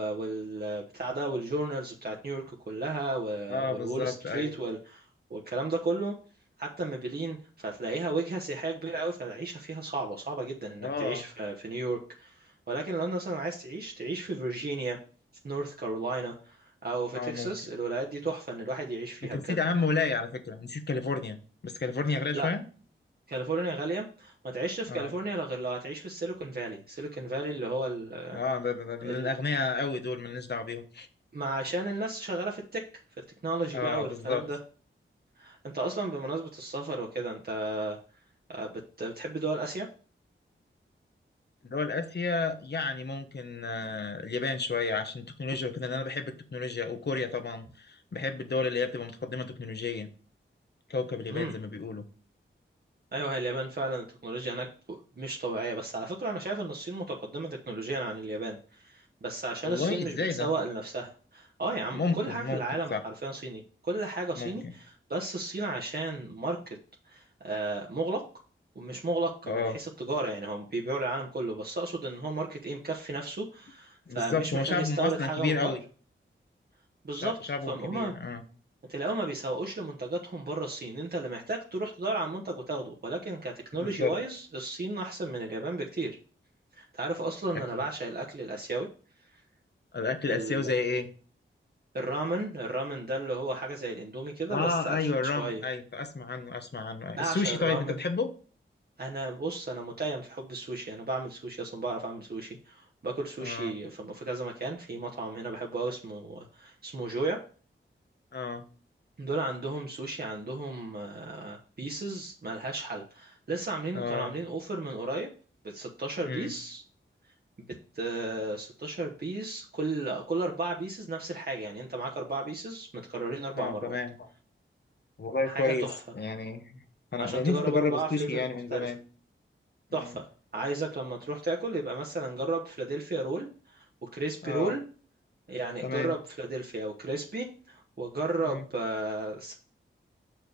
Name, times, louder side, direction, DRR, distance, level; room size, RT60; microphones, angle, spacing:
voice 1, 0.0-5.0 5.3-6.2 6.6-15.0 15.4-19.6 22.3-22.5 23.3-28.4 29.0-29.3 31.3-32.8 33.4-34.6 35.4-38.0 38.5-39.9 51.3-51.6 53.1-66.8 67.0-68.2 68.7-75.7 77.0-78.1 78.9-86.2 86.8-88.9 90.3-90.7 91.9-95.0 95.3-95.6 97.2-98.0 99.0-107.4 109.2-115.3 115.6-116.8 117.7-124.0 125.5-126.0 127.2-128.9 129.9-130.2 130.5-134.8 135.5-139.5, right 2 dB, 50° right, 0 dB, 1.2 m, -34 dB
voice 2, 3.5-4.5 10.8-11.2 17.1-17.5 19.3-21.4 21.6-22.6 24.9-25.1 28.3-31.1 33.7-34.4 41.6-50.1 50.9-52.0 59.6-60.5 61.9-62.6 62.9-63.0 64.3-64.7 69.5-69.7 74.1-75.8 77.1-78.4 83.8-84.1 87.7-87.8 89.9-91.1 94.5-98.3 103.4-103.8 108.3-108.6 113.9-114.3 116.2-116.5 123.5-124.3 125.2-125.9 126.1-126.8 127.1-129.0 129.9-130.2 134.4-134.7 135.8-136.1 138.5-138.6, left 4 dB, 55° left, 7 dB, 1.1 m, -31 dB
6.4 x 4.6 x 5.2 m, 0.39 s
wide cardioid pair, 85°, 21 cm